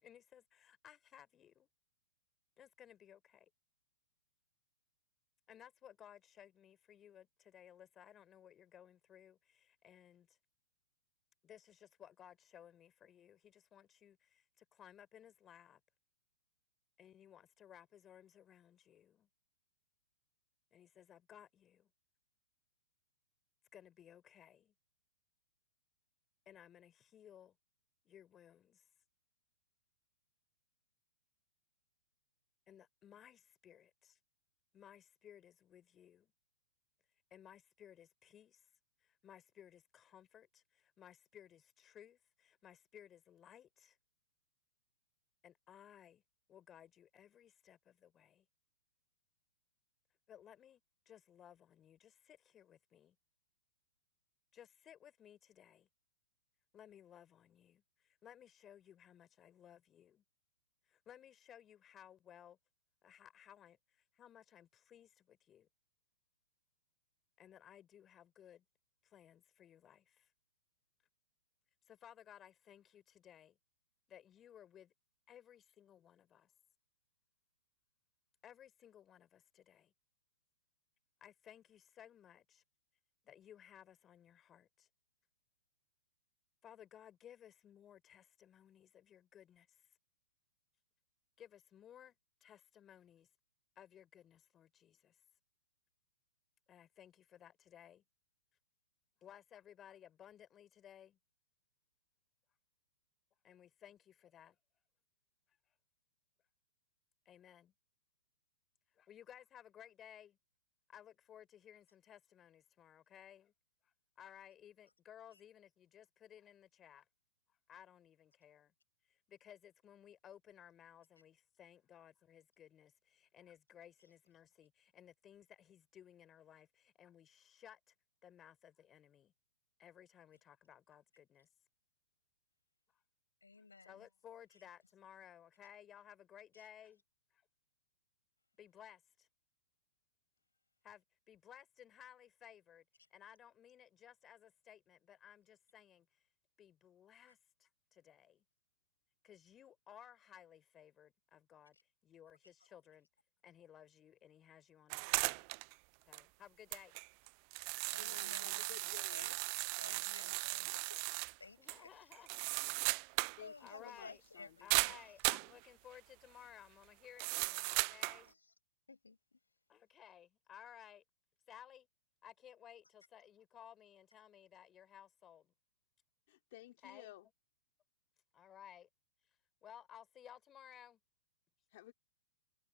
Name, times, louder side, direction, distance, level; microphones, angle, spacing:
voice 1, 0.0-1.7 2.6-3.5 5.5-10.4 11.4-15.8 17.0-19.3 20.7-21.9 23.7-24.7 26.5-27.6 28.0-28.9 32.7-34.2 34.7-36.3 37.3-38.7 39.0-44.0 45.4-46.2 46.5-48.5 50.3-50.8 51.1-53.2 54.5-55.9 56.7-60.2 60.8-62.6 63.0-65.7 67.4-68.6 69.0-70.3 71.9-73.6 74.1-74.9 75.3-76.5 78.4-79.9 81.2-82.6 83.2-84.9 86.6-90.0 91.4-92.1 92.4-93.3 93.8-95.2 96.7-98.0 99.2-101.2 103.4-104.6 107.3-107.7 108.9-110.4 110.9-113.5 113.8-117.1 117.7-118.7 119.1-127.9 128.2-129.3 129.8-131.5 133.9-137.0 137.3-137.4 138.6-139.3 140.8-142.9 143.1-146.1 146.6-148.4 149.2-151.8 152.0-153.1 153.4-155.5 156.0-156.9 161.6-162.3 163.6-164.2 164.6-168.3 169.7-171.0 171.5-171.9 172.2-175.5 176.8-177.1 178.3-178.9 179.6-181.0, left 10 dB, 20° left, 3.8 m, -59 dB
voice 2, 133.4-134.1 134.5-134.6 136.5-136.7 151.7-151.8 157.9-158.8 159.1-162.1 162.7-163.1 163.4-165.1 168.2-168.5 168.9-169.4, left 4 dB, 85° left, 6.2 m, -55 dB
sound 1, 154.9-155.7 156.1-156.2 156.7-161.3 161.7-161.8 162.1-163.4 163.7-163.8 164.7-165.5 167.2-168.2, right 34 dB, 40° right, 0.4 m, -37 dB
voice 3, 158.0-159.3 163.4-164.5 176.3-177.3 181.7-181.9, left 16 dB, 50° left, 3.5 m, -56 dB
hypercardioid pair, 120°, 0 cm